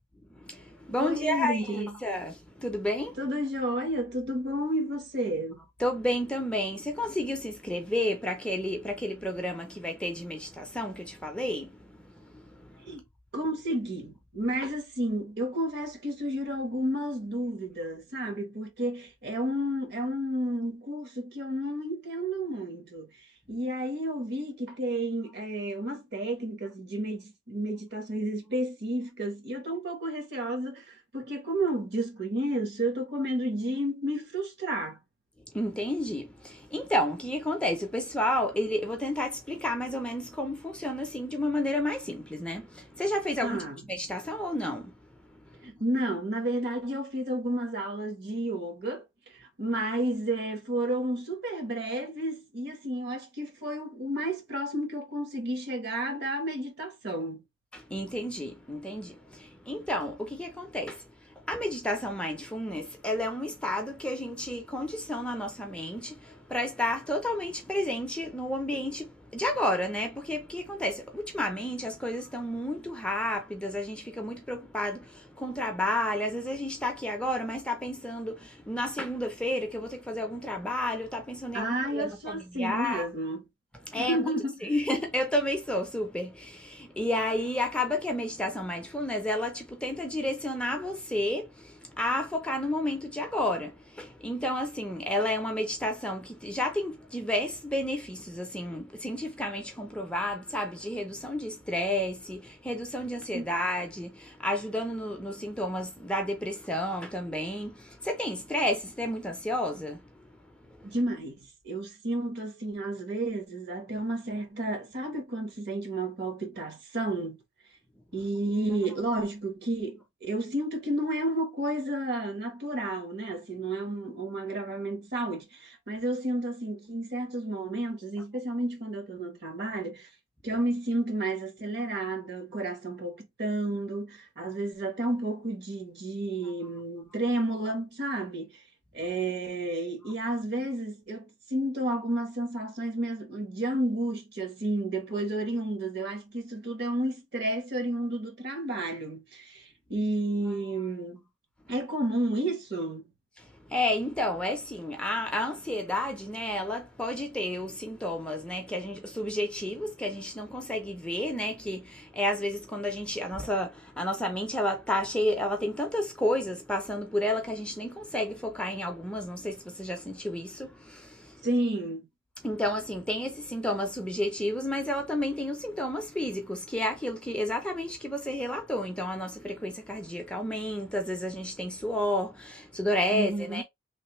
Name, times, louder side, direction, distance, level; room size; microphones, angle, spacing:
voice 1, 0.3-3.2 5.8-13.0 35.5-45.0 45.3-45.7 57.7-83.1 83.8-84.3 84.6-110.9 150.5-150.6 153.4-171.5 172.4-183.6, left 1 dB, 5° left, 0.5 m, -31 dB
voice 2, 1.0-2.0 3.2-5.7 12.8-13.0 13.3-23.1 23.5-35.0 43.4-43.8 45.6-57.4 81.5-83.4 84.0-84.5 103.3-103.5 110.8-117.4 118.1-130.1 130.4-138.6 138.9-151.2 151.7-153.1 171.4-172.1 183.1-183.6, right 1 dB, 55° right, 1.2 m, -31 dB
3.2 x 2.6 x 3.0 m
head